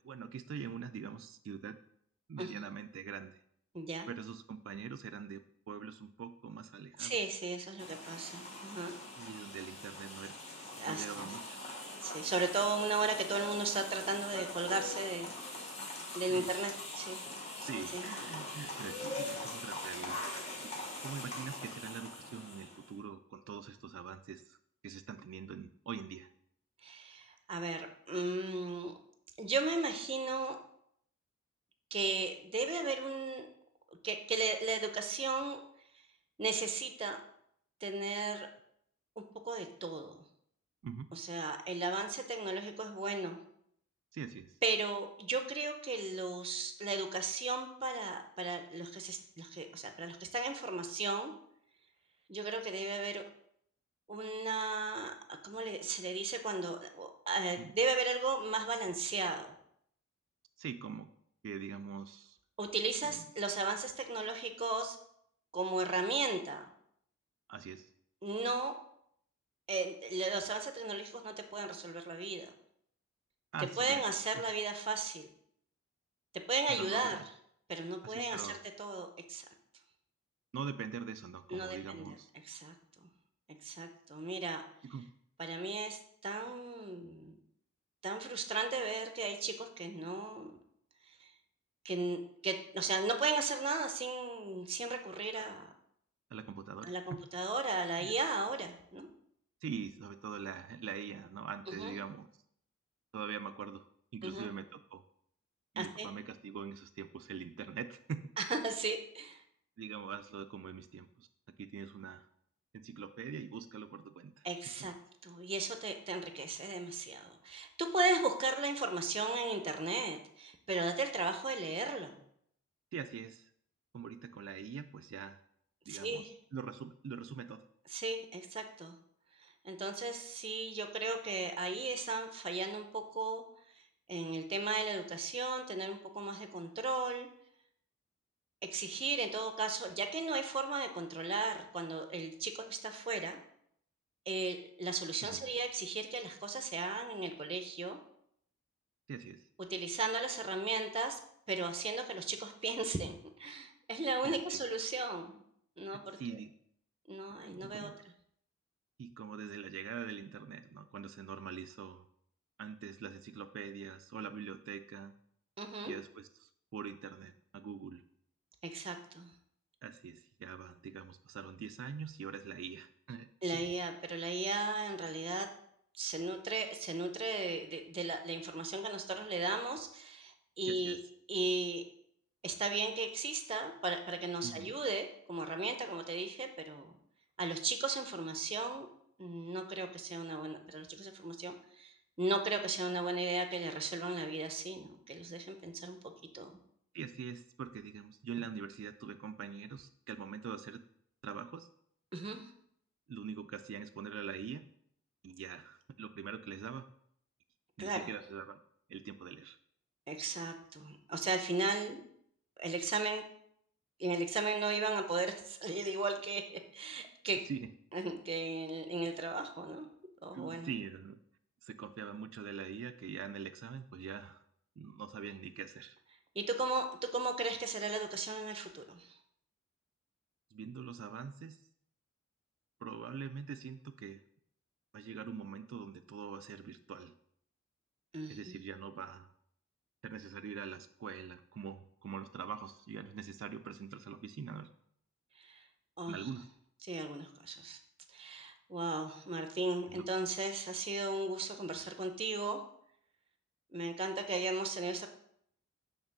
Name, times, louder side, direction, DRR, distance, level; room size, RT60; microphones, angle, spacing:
voice 1, 0.0-1.8 2.3-3.4 4.1-7.2 9.2-10.4 10.8-11.6 16.3-16.7 17.7-24.6 24.8-26.3 40.8-41.1 44.1-44.6 57.6-57.7 60.6-61.1 61.4-62.4 63.0-63.3 67.5-67.9 73.5-74.0 74.3-74.4 76.7-77.2 78.0-78.6 80.5-82.3 84.8-85.1 95.3-95.4 96.3-97.2 98.0-98.1 99.6-102.3 103.1-103.9 104.1-105.0 105.7-108.3 109.8-111.3 111.6-112.3 112.7-114.5 114.8-114.9 122.9-123.5 123.9-125.4 125.9-127.6 145.2-145.4 149.1-149.4 154.2-154.6 155.9-156.5 157.5-158.0 159.0-162.1 162.6-165.1 165.8-168.0 169.8-173.6 180.6-181.0 184.4-184.7 196.9-200.8 201.2-201.7 203.1-204.7 205.2-206.9 207.8-208.6 208.9-209.6 217.5-217.7 220.3-221.2 221.6-224.4 224.8-226.0 230.5-231.6 232.8-234.2 234.9-237.1 238.3-239.3 240.0-244.7 246.1-246.5 249.9-250.1, right 7 dB, 75° right, 10 dB, 0.3 m, -44 dB
voice 2, 3.7-4.1 7.0-9.0 10.8-11.3 12.0-15.3 16.1-17.2 17.6-18.1 26.8-28.9 29.4-30.6 31.9-33.5 34.0-35.6 36.4-37.2 37.8-38.5 39.2-40.2 41.1-43.4 44.6-51.3 52.3-53.2 54.1-55.1 55.4-59.5 62.6-65.0 65.5-66.6 68.2-68.7 69.7-72.5 73.8-75.3 76.5-77.2 77.7-79.4 81.5-82.2 82.4-82.7 83.0-83.1 83.6-84.6 85.4-87.3 88.0-90.6 91.2-91.3 91.8-95.7 96.8-99.1 101.7-102.0 104.2-104.5 105.8-106.1 108.4-109.4 114.4-114.9 115.2-122.2 125.9-126.3 127.9-129.0 129.6-133.4 134.1-137.3 138.7-143.4 144.3-148.0 149.6-151.2 151.5-155.4 155.8-156.2 157.1-157.9 165.6-165.9 168.6-169.3 173.4-175.5 176.0-181.0 181.3-181.8 182.4-186.9 187.4-188.9 189.2-196.5 202.1-202.5 207.8-208.1 210.1-212.0 212.6-213.2 214.0-217.4 217.9-219.9 220.2-220.7 226.4-229.1 238.1-238.6 245.4-245.6 246.0-246.3 246.9-247.8 248.1-252.6 253.7-255.1, right 3 dB, 25° right, 7 dB, 0.6 m, -36 dB
sound 1, 7.8-22.9, left 2 dB, 30° left, 1.0 m, -43 dB
6.5 x 3.4 x 5.9 m, 0.67 s
head